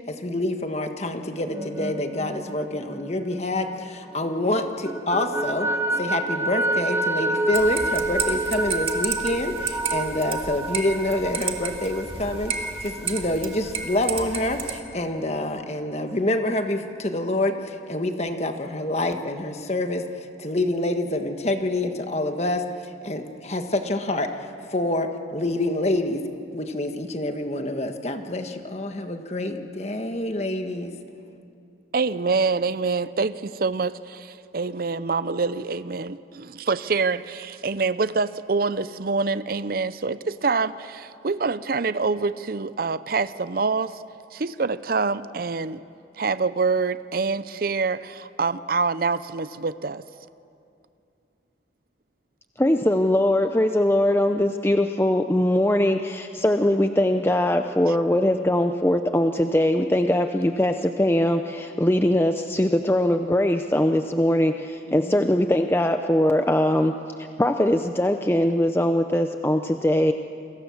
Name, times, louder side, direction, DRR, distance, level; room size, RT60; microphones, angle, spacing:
voice 1, 0.0-12.5 12.8-24.3 24.7-26.2 26.5-30.9 64.9-65.4, left 1 dB, 35° left, 6 dB, 1.5 m, -27 dB
sound 1, 1.4-4.2 4.6-14.0, right 2 dB, 15° right, 1.0 m, -29 dB
sound 2, 7.5-14.8, right 5 dB, 30° right, 2.0 m, -32 dB
voice 2, 31.9-44.0 44.3-45.8 46.2-50.0, right 4 dB, 50° right, 14 dB, 0.6 m, -26 dB
voice 3, 52.6-66.9 67.4-70.1, left 1 dB, 10° left, 6 dB, 0.6 m, -21 dB
29.0 x 23.0 x 7.3 m, 2.6 s
head